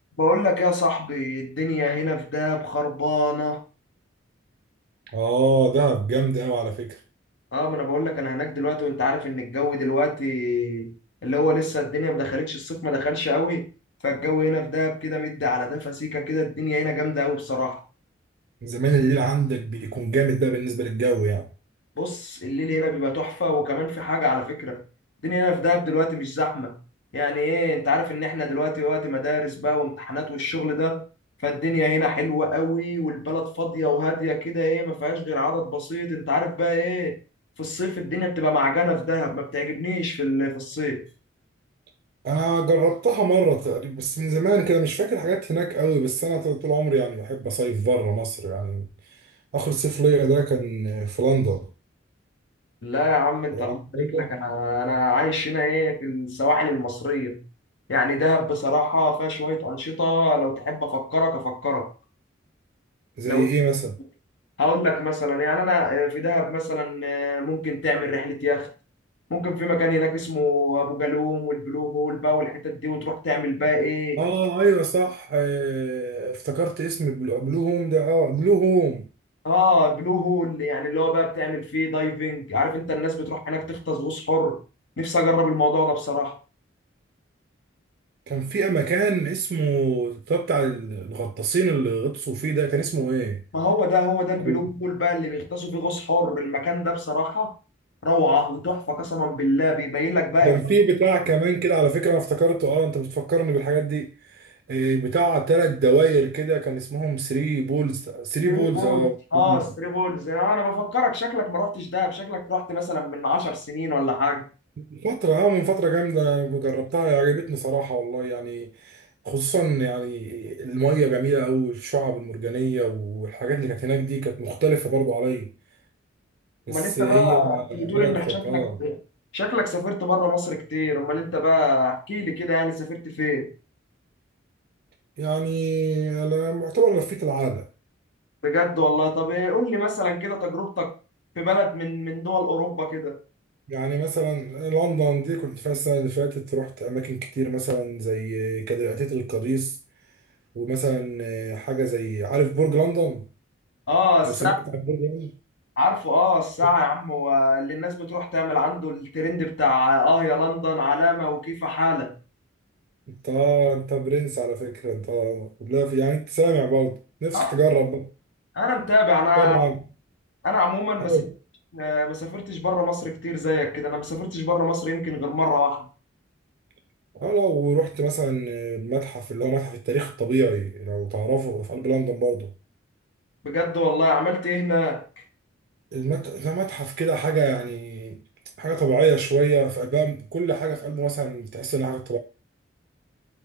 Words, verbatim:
بقول لك يا صاحبي، الدنيا هنا في دهب خربانة. اه، دهب جامدة أوي على فكرة. اه، ما انا بقول لك انا هناك دلوقتي، وانت عارف ان الجو دلوقتي اللي هو لسه الدنيا ما دخلتش الصيف، ما دخلش قوي. فالجو هنا في دهب كده مد على ده فسيكة كده، الدنيا هنا جامدة قوي بصراحة. زمان الليل عندك بيكون جامد ده بالنسبة للجو يعني. بص، الليل هنا بيبقى تحفة، وكمان في حاجة على فكرة. الدنيا هنا في دهب دلوقتي مش زحمة. يعني ايه، انت عارف ان احنا دلوقتي وقت مدارس بقى وامتحانات والشغل ده. فالدنيا هنا حلوة قوي، والبلد فاضية وهادية كده، ايه ما فيهاش غير عدد بسيط. انت عارف بقى ايه، في الصيف الدنيا بتبقى معجنة في دهب، ما بتعجبنيش في ال- في الصيف. أنا جربتها مرة تقريبا بس من زمان كده، مش فاكر حاجات هناك قوي. بس أنا طول عمري يعني بحب أصيف بره مصر يعني. آخر صيف ليا ده كان في لندن. لا يا عم، انت الله رحت يبارك لك، أنت؟ انا انا عايش هنا ايه في السواحل المصرية. يعني دهب بصراحة فيها شوية أنشطة، لو تحب أفكرك أفكرك. زي لو إيه مثلا؟ هقول لك مثلا، يعني انا في دهب مثلا آه، ممكن تعمل رحله يخت. ممكن في مكان هناك اسمه ابو جالوم والبلو هول بقى والحتت دي، وتروح تعمل بقى ايه. آه أيوه صح، آه افتكرت اسم بلو, بلو هوم ده. آه بلو هوم. اه، بلو هول، يعني اللي هو بقى بتعمل فيه دايفنج. عارف انت الناس بتروح هناك تغطس غوص حر. نفسي اجرب الموضوع ده بصراحه. كان في مكان اسمه بتاع الغطاسين اللي غطسوا فيه ده، كان اسمه إيه؟ ما هو ده هو ده البلو هول بقى اللي بيغطسوا فيه غوص حر. المكان ده بصراحه روعه وتحفه، قسما بالله بيبين لك بقى. كان في بتاع كمان كده على فكرة، انا افتكرته. اه انت بتفكرني بالحاجات دي. إيه، بتاع ثلاث دواير كده كان اسمهم ثري بولز ثري ثري بولز اه. بولز، اه ثري بولز. انا بفكرك شكلك ما رحتش دهب، شكلك رحت مثلا من عشر سنين ولا حاجه. فترة اه من فترة جامدة جربتها، عجبتني صراحة والله يعني. خصوصا يعني المية جميلة أوي، الشعب المرجانية والحاجات اللي كانت هناك دي كانت مختلفة برضو عليا. امال بس انت هي بقى، انت بتقول بلد انك كانت شكلك اه. شكلك سافرت بره مصر كتير. امال انت بقى احكي لي كده، يعني سافرت فين؟ يعني أنا معتبر لفيت العالم. بجد والله؟ طب إيه، قول لي مثلا كده تجربتك في بلد من من دول اوروبا كده. يعني مثلا لندن دي كنت فيها السنة اللي فاتت، رحت أماكن كتير مثلا زي كاتدرائية القديس. ومثلا آه، حاجة زي، عارف برج لندن؟ اه أو سمعت الساعه. عن برج لندن؟ عارفه، اه الساعه يا عم، هو اللي الناس بتروح تعمل عنده الترند بتاع اه يا لندن علامه وكيف حالك. أنت آه، أنت برنس على فكرة أنت. لا في يعني، أنت سامع برضه نفسك اه، تجرب بقى. انا متابع. انا طبعا. انا عموما ما س- أيوة. آه، ما سافرتش بره مصر كتير زيك كده. انا ما سافرتش بره مصر يمكن غير مره واحده. أنا ورحت مثلا آه، متحف اللي هو متحف التاريخ الطبيعي، لو تعرفه، في قلب لندن برضه. بجد والله؟ عملت ايه هناك؟ المت... ده متحف كده حاجة يعني، حاجة طبيعية شوية في قلبها، كل حاجة في قلبه مثلا تحس إنها حاجة طبيعية.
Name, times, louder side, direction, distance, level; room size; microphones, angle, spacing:
voice 1, 0.2-3.6 7.5-10.9 11.2-13.7 14.0-17.8 22.0-24.8 25.2-26.8 27.1-31.0 31.4-37.1 37.6-41.1 52.8-57.4 57.9-61.9 63.2-63.5 64.6-68.7 69.3-74.2 79.4-84.6 85.0-86.3 93.5-97.5 98.0-100.6 108.4-114.5 126.7-129.0 129.3-133.5 138.4-140.9 141.4-143.2 153.9-154.5 155.8-162.1 167.3-167.5 168.6-169.6 170.4-171.2 171.7-175.9 183.4-185.0, left 2 dB, 65° left, 0.7 m, -24 dB
voice 2, 5.1-7.0 18.6-21.5 42.2-48.8 49.5-51.6 53.5-54.3 63.2-64.0 74.2-79.0 88.3-93.4 94.4-94.6 100.4-109.1 109.4-109.7 114.9-125.5 126.7-128.8 135.2-137.7 143.7-149.8 150.6-153.3 154.2-155.3 163.1-168.1 169.4-169.8 171.0-171.3 177.2-182.5 185.9-188.2 188.6-192.2, right 4 dB, 50° right, 0.3 m, -23 dB
3.2 x 2.2 x 3.4 m
head